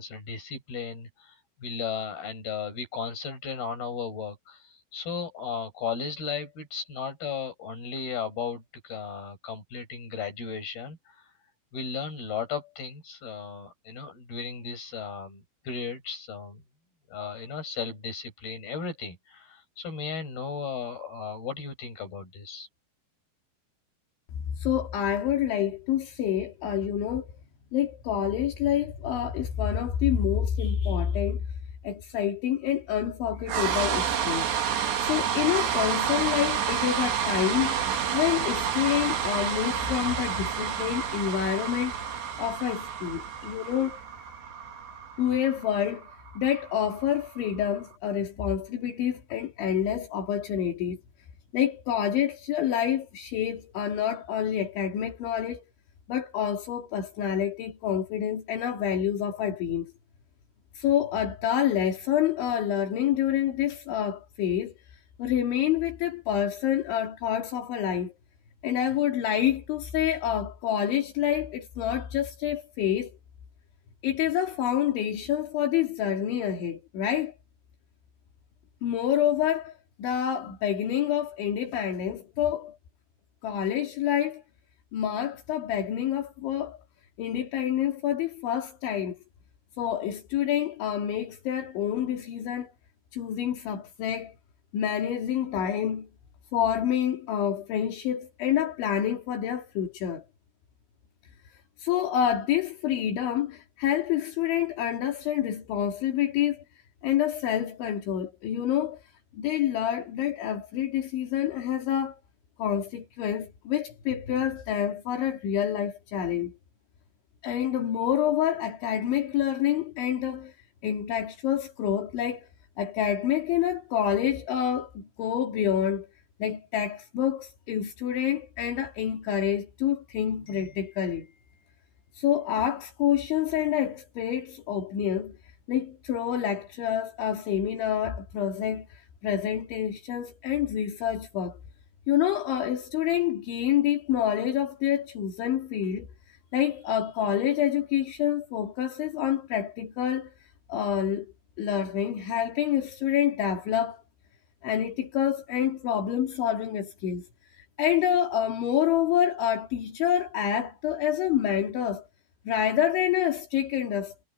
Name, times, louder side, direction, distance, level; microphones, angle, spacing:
voice 1, 0.0-11.3 11.7-16.6 17.1-22.7, left 6 dB, 50° left, 9.0 m, -35 dB
voice 2, 24.3-27.3 27.7-31.4 31.8-34.5 35.0-42.0 42.4-44.0 45.2-46.1 46.4-51.0 51.5-55.7 56.1-59.9 60.7-64.7 65.2-68.1 68.6-73.1 74.0-77.3 78.8-79.7 80.0-82.8 83.4-84.4 84.9-86.8 87.2-89.2 89.8-92.7 93.1-94.4 94.7-96.1 96.5-100.2 101.8-106.6 107.0-109.0 109.3-112.2 112.6-116.5 117.4-120.6 120.8-122.5 122.8-126.1 126.4-131.4 132.1-135.4 135.7-141.6 142.1-150.3 150.7-151.3 151.6-154.0 154.6-162.1 162.5-164.1, left 10 dB, 70° left, 5.2 m, -27 dB
sound 1, 33.5-47.6, right 8 dB, 65° right, 4.8 m, -30 dB
omnidirectional pair, 5.6 m